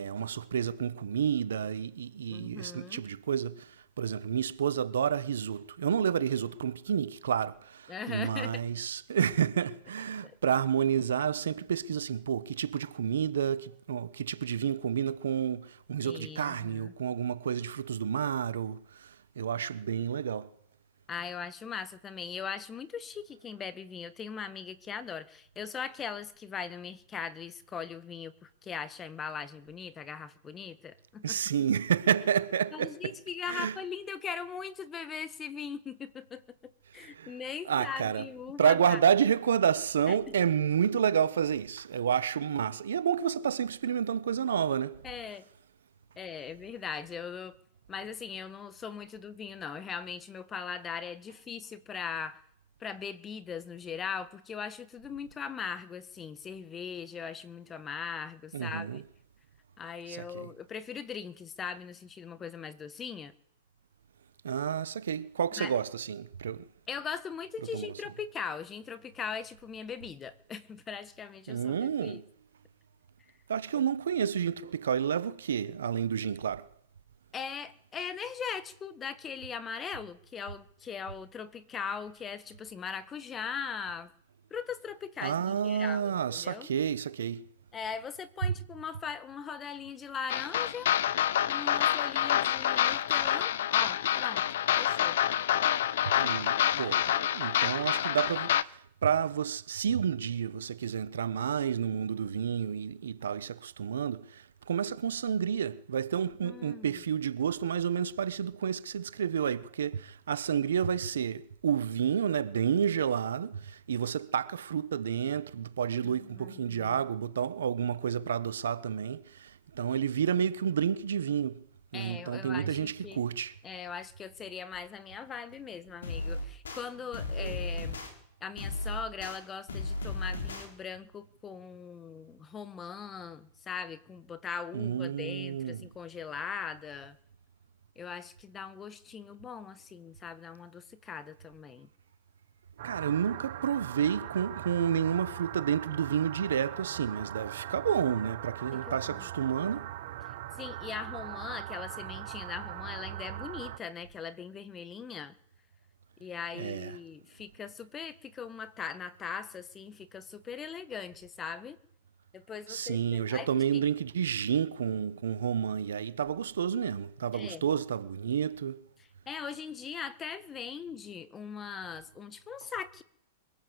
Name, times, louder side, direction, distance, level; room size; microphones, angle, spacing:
voice 1, 0.0-20.5 31.2-33.1 33.5-33.8 37.0-37.3 37.6-38.3 38.6-45.0 58.5-59.0 60.1-60.5 64.4-66.7 67.7-67.9 71.5-72.2 73.5-76.7 85.2-87.5 88.4-88.5 96.2-121.7 121.9-123.5 127.4-127.7 134.7-135.9 142.8-149.9 156.5-156.9 162.7-168.8, right 8 dB, 80° right, 1.1 m, -30 dB
voice 2, 2.3-3.1 7.9-8.6 10.2-10.4 16.0-16.9 21.1-31.5 32.7-39.0 40.1-40.3 45.0-45.5 46.2-47.6 47.9-52.4 52.8-59.0 59.8-63.3 65.6-65.8 66.9-72.2 73.7-73.8 77.3-84.1 84.5-86.7 87.7-90.9 91.5-94.4 94.8-95.2 106.4-107.0 116.0-117.0 121.9-123.2 123.6-128.0 128.4-137.2 137.9-141.9 148.7-149.3 150.2-155.3 156.2-161.8 162.3-163.8 167.3-167.6 169.0-173.0, left 6 dB, 20° left, 1.5 m, -40 dB
sound 1, 90.3-98.6, left 11 dB, 70° left, 0.9 m, -27 dB
sound 2, 126.0-126.8 127.1-128.1 128.6-129.4 129.7-130.7, left 2 dB, 85° left, 4.6 m, -34 dB
sound 3, 142.8-153.8, right 14 dB, 60° right, 1.0 m, -41 dB
23.5 x 17.5 x 8.1 m
hypercardioid pair, 125°, 0 cm